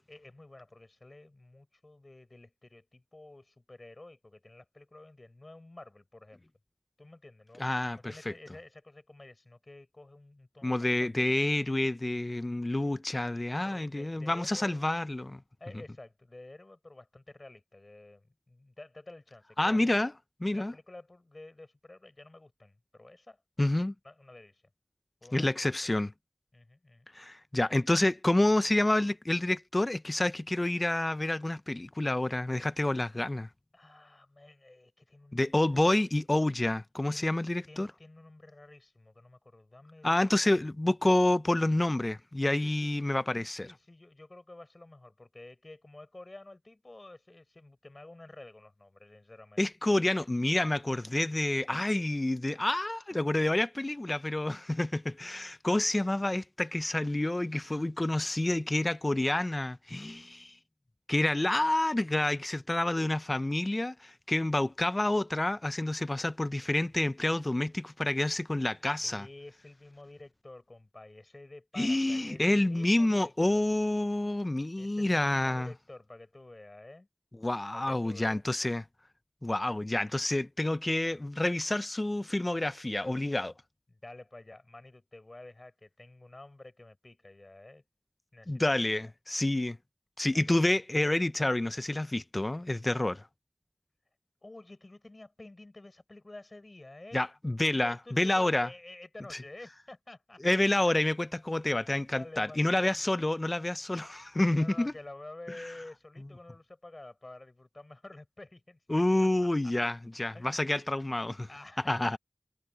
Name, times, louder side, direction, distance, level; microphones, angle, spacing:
voice 1, 0.1-6.4 7.0-11.6 13.5-15.0 15.6-20.0 20.5-23.4 24.0-24.6 25.2-25.6 26.5-27.1 33.7-35.9 37.1-40.5 42.6-43.0 43.3-49.6 69.0-73.6 74.8-77.1 77.7-78.4 83.9-87.8 88.3-89.1 90.3-90.7 94.4-97.2 97.7-100.4 100.9-101.0 102.1-103.0 104.3-109.7 110.3-110.7 111.5-112.2, left 2 dB, 65° left, 5.4 m, -50 dB
voice 2, 7.6-8.0 8.3-8.4 10.6-15.4 19.6-20.1 20.4-20.7 23.6-23.9 25.3-26.1 27.1-33.5 35.3-37.9 40.0-43.7 49.6-60.6 61.1-69.3 71.8-75.7 77.4-78.8 79.4-83.5 88.5-89.8 90.2-93.2 97.1-98.7 100.4-104.9 108.9-111.5 111.9-112.2, left 1 dB, 45° left, 0.6 m, -28 dB
wide cardioid pair, 50°, 0 cm